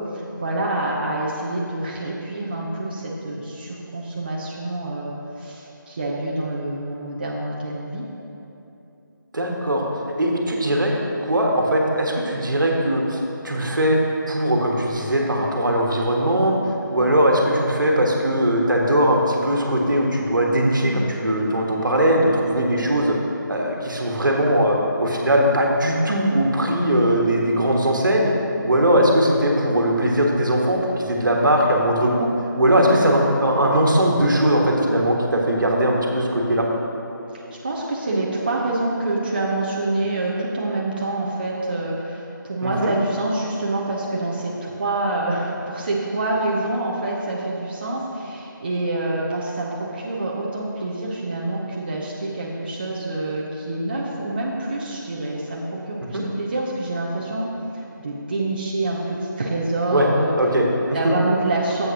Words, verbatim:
voilà, à à essayer de réduire un peu cette, heu, surconsommation, heu, qui a lieu dans le monde moderne dans lequel on vit. D'accord et tu dirais quoi, en fait? Est-ce que tu dirais que tu le fais pour, comme tu disais, par rapport à l'environnement? Ou alors est-ce que tu le fais parce que, heu, tu adores un petit peu ce côté où tu dois dénicher, comme tu le dont on parlait, de trouver des choses, heu, qui sont vraiment, heu, au final, pas du tout au prix, heu, des des grandes enseignes? Ou alors est-ce que c'était pour le plaisir de tes enfants, pour qu'ils aient de la marque à moindre coût? Ou alors est-ce que c'est un un un ensemble de choses, en fait, finalement, qui t'a fait garder un petit peu ce côté-là? Je pense que c'est les trois raisons que tu as mentionnées, heu, tout en même temps, en fait, heu, pour moi, ça a du Mmh. sens justement parce que dans ces trois, heu, pour ces trois raisons, en fait, ça fait du sens et heu, parce que ça procure autant de plaisir finalement que d'acheter quelque chose, heu, qui est neuf ou même plus, je dirais. Ça me procure plus de Mmh. plaisir parce que j'ai l'impression de dénicher un petit trésor, Ouais, heu, OK. d'avoir eu de la chance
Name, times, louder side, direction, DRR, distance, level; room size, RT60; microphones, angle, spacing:
voice 1, 0.0-8.0 37.3-57.5 57.7-60.4 60.9-61.9, right 2 dB, 25° right, -3 dB, 0.6 m, -26 dB
voice 2, 9.3-9.8 10.2-10.9 11.2-14.0 14.3-16.6 16.9-23.1 23.5-28.3 28.6-32.3 32.6-36.7 42.6-42.9 56.1-56.2 59.9-60.1 60.4-61.1, equal, 65° right, 0 dB, 1.3 m, -20 dB
11.0 x 7.6 x 2.9 m, 2.9 s
figure-of-eight pair, 160°, 11 cm